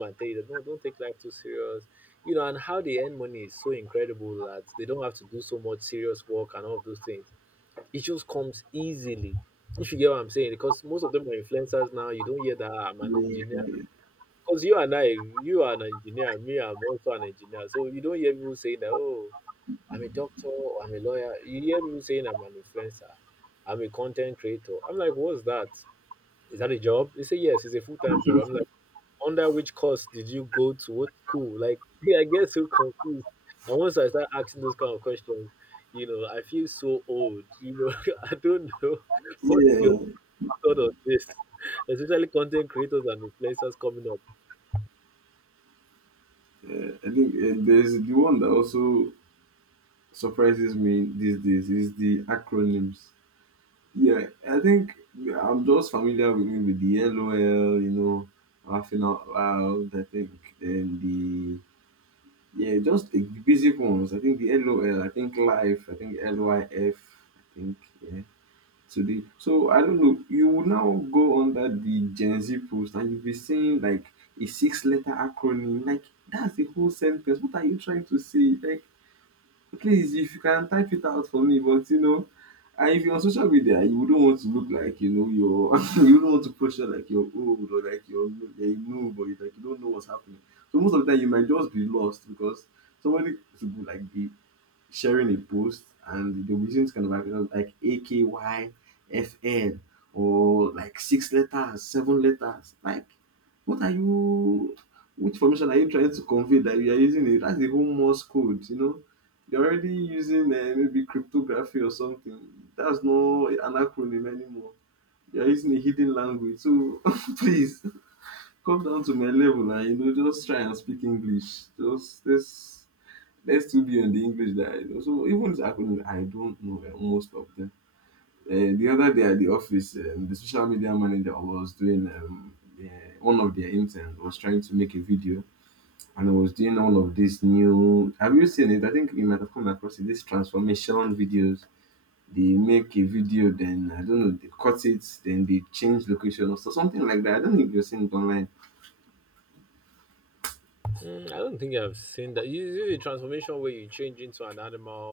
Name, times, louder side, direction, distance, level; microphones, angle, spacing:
voice 1, 0.0-1.8 2.3-7.2 7.8-9.4 9.7-13.6 14.5-19.3 19.9-23.2 23.7-25.8 26.5-28.6 29.2-33.2 33.7-35.5 35.9-39.9 40.6-41.3 41.6-44.2 44.7-44.9 150.8-155.1, equal, 10° right, 3.5 m, -29 dB
voice 2, 13.0-13.9 19.7-20.0 28.1-28.4 32.7-32.8 37.2-37.3 39.1-40.1 40.4-40.6 41.7-41.8 46.6-49.1 50.2-52.9 53.9-58.3 58.7-60.3 60.6-61.6 62.5-66.9 67.6-67.7 68.0-68.2 68.9-74.0 74.4-76.0 76.3-78.8 79.8-82.3 82.8-90.4 90.7-92.6 93.0-94.3 94.9-95.8 96.1-98.7 99.1-99.8 100.1-103.0 103.7-104.8 105.2-109.0 109.5-112.5 112.8-114.7 115.3-117.8 118.2-122.7 123.4-127.7 128.5-132.5 132.8-135.4 136.2-141.6 142.3-148.5 150.4-150.5, right 2 dB, 70° right, 1.2 m, -24 dB
head